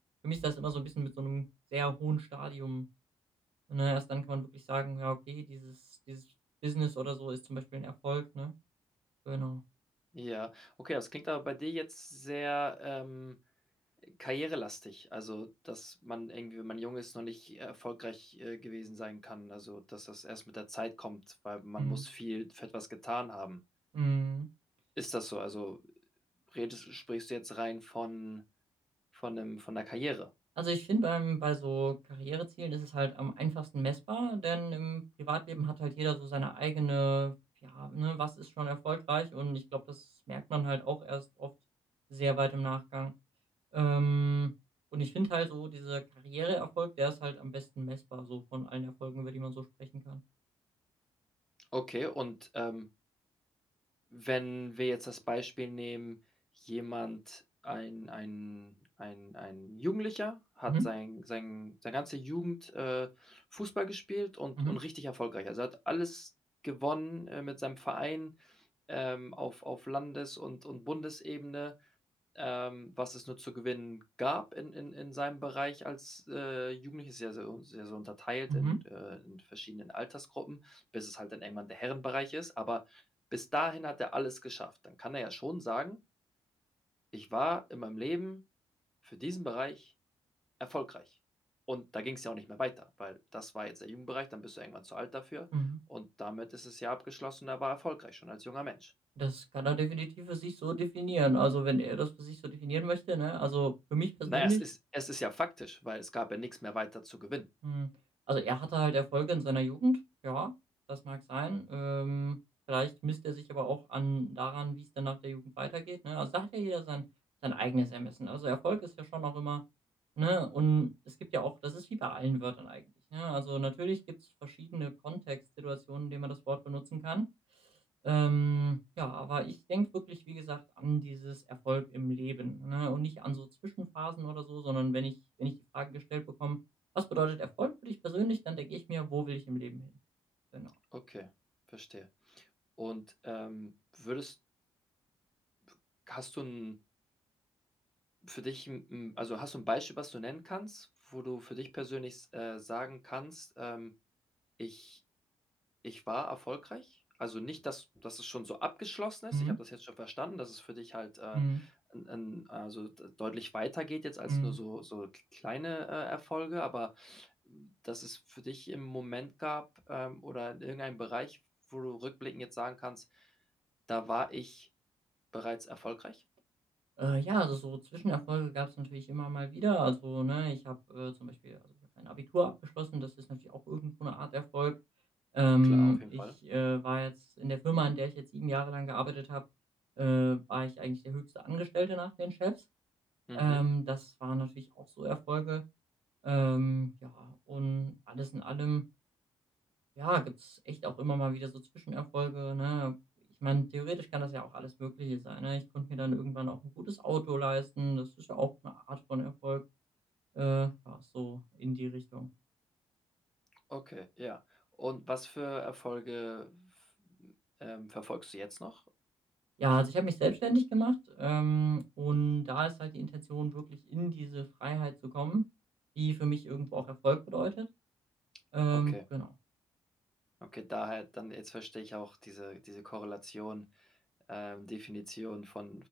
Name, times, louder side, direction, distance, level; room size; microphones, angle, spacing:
voice 1, 0.2-1.4 1.7-2.8 3.7-5.7 6.1-6.2 6.6-8.5 9.3-9.6 21.8-22.0 23.9-24.5 30.6-37.3 37.6-41.5 42.1-43.1 43.7-44.5 44.9-49.6 50.0-50.2 60.7-60.8 64.6-64.7 78.5-78.8 95.5-95.8 99.2-104.6 107.6-107.9 108.3-110.0 110.2-110.5 110.9-112.4 112.7-117.0 117.4-119.6 120.2-122.8 123.1-124.0 124.4-127.2 128.0-131.4 131.6-135.1 135.4-136.6 136.9-139.9 140.5-140.7 159.3-159.5 161.3-161.6 164.3-164.6 177.0-181.6 182.0-183.1 183.7-184.7 185.3-187.1 187.4-189.4 190.0-192.5 193.3-194.6 195.0-195.6 196.2-198.8 200.0-202.9 203.4-209.6 210.4-212.3 219.6-223.6 223.9-225.4 226.0-227.6 228.5-229.3, right 3 dB, 65° right, 0.7 m, -33 dB
voice 2, 10.1-13.4 14.2-21.2 21.4-23.6 25.0-25.8 26.5-28.4 29.1-30.3 51.7-52.9 54.1-56.2 56.6-58.7 59.0-66.3 66.6-71.7 72.3-83.0 83.3-86.0 87.1-88.4 89.0-89.9 90.6-91.0 91.7-95.5 95.9-98.9 104.2-107.4 140.9-141.3 141.7-142.4 142.8-144.3 146.1-146.8 148.2-153.9 154.6-155.0 155.8-171.4 171.7-173.3 173.9-174.7 175.3-176.2 185.7-186.3 193.3-193.6 213.7-214.4 214.8-216.7 217.2-217.3 217.6-218.8 228.9-229.0 230.5-233.7 234.3-235.9, equal, 5° left, 0.5 m, -40 dB
2.5 x 2.0 x 2.4 m
cardioid pair, 75°, 10 cm